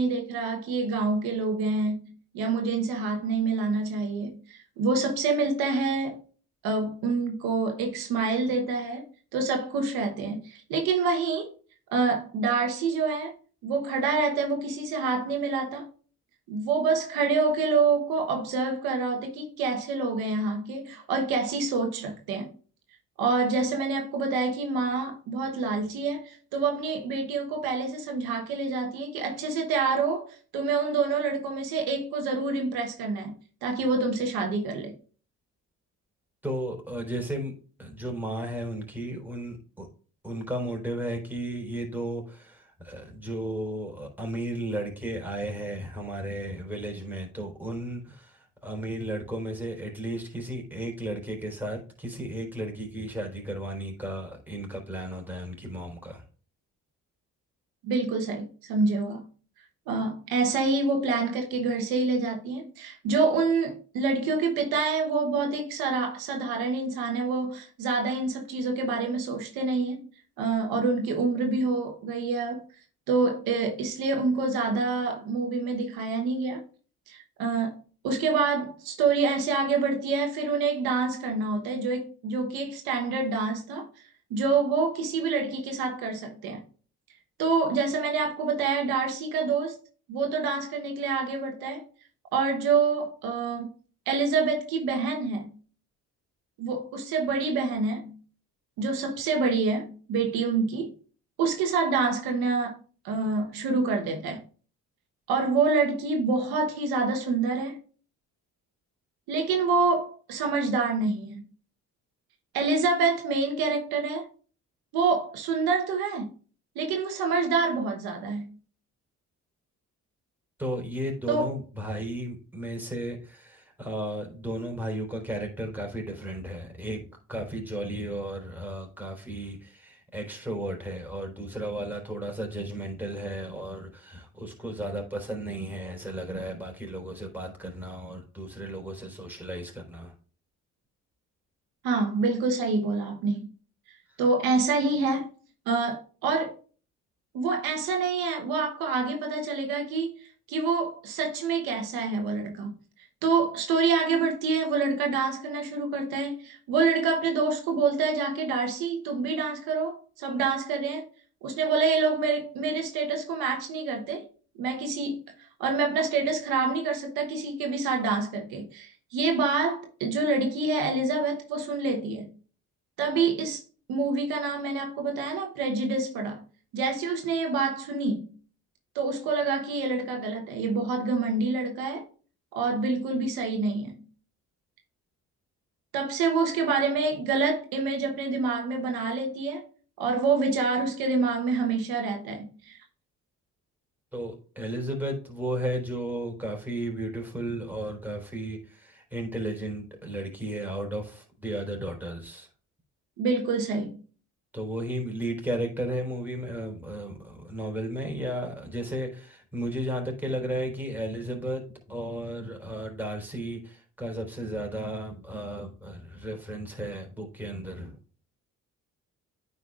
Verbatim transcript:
नहीं देख रहा कि ये गाँव के लोग हैं या मुझे इनसे हाथ नहीं मिलाना चाहिए। वो सबसे मिलता है, अ, उनको एक स्माइल देता है, तो सब खुश रहते हैं। लेकिन वहीं अ, डार्सी जो है वो खड़ा रहता है, वो किसी से हाथ नहीं मिलाता। वो बस खड़े होके लोगों को ऑब्जर्व कर रहा होता है कि कैसे लोग हैं यहाँ के और कैसी सोच रखते हैं। और जैसे मैंने आपको बताया कि माँ बहुत लालची है, तो वो अपनी बेटियों को पहले से समझा के ले जाती है कि अच्छे से तैयार हो, तुम्हें उन दोनों लड़कों में से एक को जरूर इम्प्रेस करना है ताकि वो तुमसे शादी कर ले। तो अ, जैसे म- जो माँ है उनकी उन उ- उनका मोटिव है कि ये दो अ, जो अमीर लड़के आए हैं हमारे विलेज में, तो उन अमीर लड़कों में से एटलीस्ट किसी एक लड़के के साथ किसी एक लड़की की शादी करवाने का इनका प्लान होता है उनकी मॉम का। बिल्कुल सही समझे हो आप। अ, ऐसा ही वो प्लान करके घर से ही ले जाती हैं। जो उन लड़कियों के पिता हैं वो बहुत एक सरा साधारण इंसान है, वो ज्यादा इन सब चीजों के बारे में सोचते नहीं है। अ, और उनकी उम्र भी हो गई है अब, तो अ, इसलिए उनको ज्यादा मूवी में दिखाया नहीं गया। अ, उसके बाद स्टोरी ऐसे आगे बढ़ती है, फिर उन्हें एक डांस करना होता है जो एक जो कि एक स्टैंडर्ड डांस था, जो वो किसी भी लड़की के साथ कर सकते हैं। तो जैसे मैंने आपको बताया, डार्सी का दोस्त वो तो डांस करने के लिए आगे बढ़ता है, और जो अ, एलिजाबेथ की बहन है, वो उससे बड़ी बहन है, जो सबसे बड़ी है बेटी उनकी, उसके साथ डांस करना अ, शुरू कर देता है। और वो लड़की बहुत ही ज्यादा सुंदर है, लेकिन वो समझदार नहीं है। एलिजाबेथ मेन कैरेक्टर है, वो सुंदर तो है लेकिन वो समझदार बहुत ज्यादा है। तो ये तो दोनों भाई में से अ, दोनों भाइयों का कैरेक्टर काफ़ी डिफरेंट है। एक काफ़ी जॉली और अ, काफ़ी एक्सट्रोवर्ट है, और दूसरा वाला थोड़ा सा जजमेंटल है और उसको ज़्यादा पसंद नहीं है ऐसा लग रहा है बाकी लोगों से बात करना और दूसरे लोगों से सोशलाइज करना। हाँ, बिल्कुल सही बोला आपने। तो ऐसा ही है। अ, और वो ऐसा नहीं है, वो आपको आगे पता चलेगा कि कि वो सच में कैसा है वो लड़का। तो स्टोरी आगे बढ़ती है, वो लड़का डांस करना शुरू करता है। वो लड़का अपने दोस्त को बोलता है जाके, डार्सी तुम भी डांस करो, सब डांस कर रहे हैं। उसने बोला ये लोग मेरे मेरे स्टेटस को मैच नहीं करते, मैं किसी और मैं अपना स्टेटस खराब नहीं कर सकता किसी के भी साथ डांस करके। ये बात जो लड़की है एलिजाबेथ वो सुन लेती है। तभी इस मूवी का नाम मैंने आपको बताया ना, प्रेजुडिस पड़ा। जैसे ही उसने ये बात सुनी, तो उसको लगा कि ये लड़का गलत है, ये बहुत घमंडी लड़का है और बिल्कुल भी सही नहीं है। तब से वो उसके बारे में एक गलत इमेज अपने दिमाग में बना लेती है, और वो विचार उसके दिमाग में हमेशा रहता है। तो एलिजाबेथ वो है जो काफ़ी ब्यूटीफुल और काफ़ी इंटेलिजेंट लड़की है out of the other daughters. बिल्कुल सही। तो वो ही लीड कैरेक्टर है मूवी में, नॉवेल में, या जैसे मुझे जहाँ तक के लग रहा है कि एलिजाबेथ और अ, डार्सी का सबसे ज़्यादा रेफरेंस है बुक के अंदर।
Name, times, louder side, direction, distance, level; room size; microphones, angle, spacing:
voice 1, 0.0-6.2 6.6-9.0 9.3-11.5 11.9-13.3 13.6-15.9 16.5-22.5 23.2-33.3 33.6-34.9 57.8-59.2 59.9-70.0 70.4-72.6 73.1-76.6 77.1-77.8 78.0-83.9 84.3-86.6 87.4-89.8 90.1-91.8 92.3-93.7 94.1-95.5 96.6-98.2 98.8-100.9 101.4-102.8 103.0-104.4 105.3-107.8 109.3-111.4 112.5-114.3 114.9-116.3 116.7-118.5 121.3-121.5 141.8-143.5 144.2-145.3 145.7-146.5 147.3-150.2 150.5-152.7 153.2-161.1 161.4-164.2 164.6-165.2 165.6-172.3 173.0-173.6 173.9-176.4 176.7-178.4 178.9-182.0 182.5-184.0 185.9-189.6 190.0-192.8 203.2-204.0, right 4 dB, 90° right, 1.2 m, -27 dB
voice 2, 36.4-37.5 37.8-39.9 40.2-56.2 120.6-127.0 127.3-140.1 144.1-144.2 194.1-202.5 204.5-211.6 211.9-218.0, right 1 dB, 5° right, 3.7 m, -34 dB
9.2 x 5.6 x 2.5 m
supercardioid pair, 55°, 36 cm